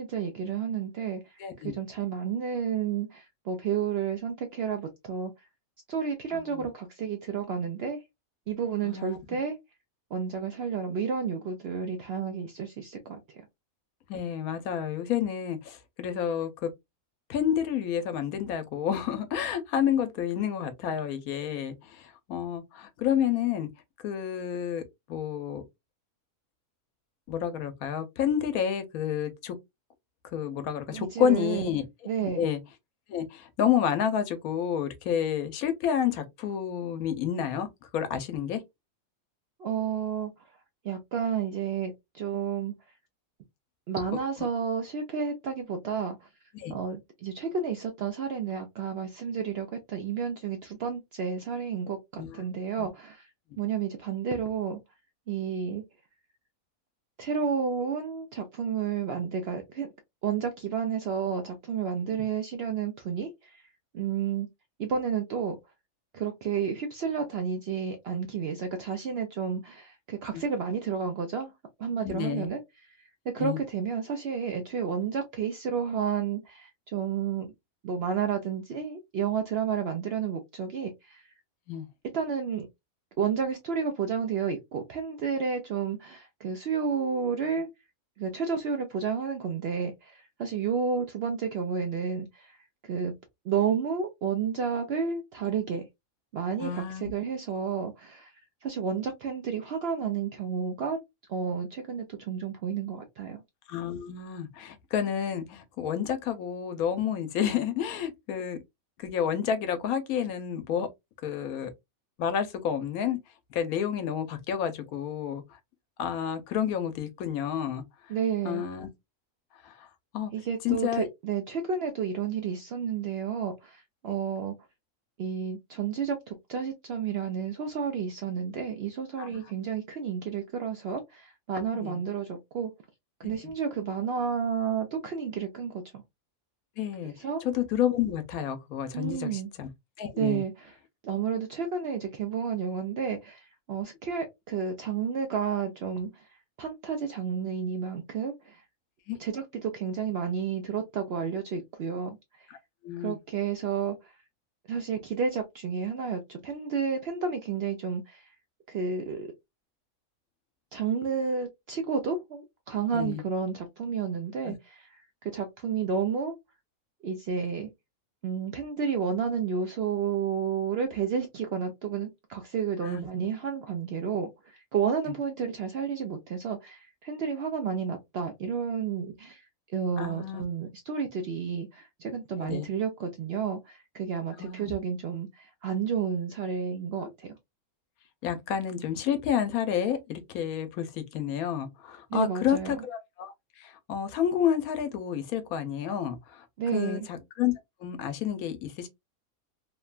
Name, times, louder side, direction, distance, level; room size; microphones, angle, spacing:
voice 1, 0.0-1.3 1.6-5.3 5.9-8.0 8.5-9.5 10.1-13.2 30.9-31.7 32.1-32.5 39.6-40.3 40.8-42.7 43.9-46.3 46.7-53.3 53.6-54.8 55.3-55.8 57.2-59.9 60.2-63.6 63.9-64.5 64.8-65.6 66.1-71.5 71.8-72.6 73.3-77.5 77.8-81.3 82.1-82.7 83.2-87.7 88.2-92.6 92.8-93.1 93.4-95.9 96.3-98.3 98.6-101.0 101.3-103.4 118.1-118.6 120.3-124.5 125.2-132.7 133.2-136.0 137.0-137.4 138.9-139.5 140.2-140.7 141.0-146.2 146.6-148.6 149.2-152.5 153.0-154.1 154.7-158.3 158.7-159.3 160.7-165.0 165.2-166.3 167.0-167.7 168.2-179.4 179.7-187.3 192.1-192.8 196.6-197.1, right 6 dB, 70° right, 0.6 m, -31 dB
voice 2, 1.4-1.7 6.3-6.7 8.8-9.2 14.1-16.7 17.3-23.7 24.0-24.8 25.1-25.6 27.3-29.6 30.3-31.8 32.2-32.6 33.1-37.7 37.9-38.6 46.5-46.7 52.2-52.4 52.8-52.9 70.3-70.4 72.0-72.5 73.4-73.6 81.7-81.9 96.6-97.1 103.7-108.6 109.0-110.9 111.2-111.7 112.2-113.2 113.5-115.4 116.0-117.8 118.4-118.9 119.6-119.7 120.1-120.3 120.6-121.1 129.2-129.4 131.7-132.0 133.2-133.5 136.8-137.1 137.4-139.7 140.0-140.4 149.1-149.2 152.5-152.6 152.8-153.2 162.9-163.2 164.4-164.5 172.8-173.1 180.0-180.4 182.4-182.7 184.4-184.7 188.2-193.3 193.6-196.4 196.7-197.5 197.8-198.9, left 9 dB, 85° left, 1.1 m, -30 dB
3.0 x 2.2 x 2.3 m
omnidirectional pair, 1.5 m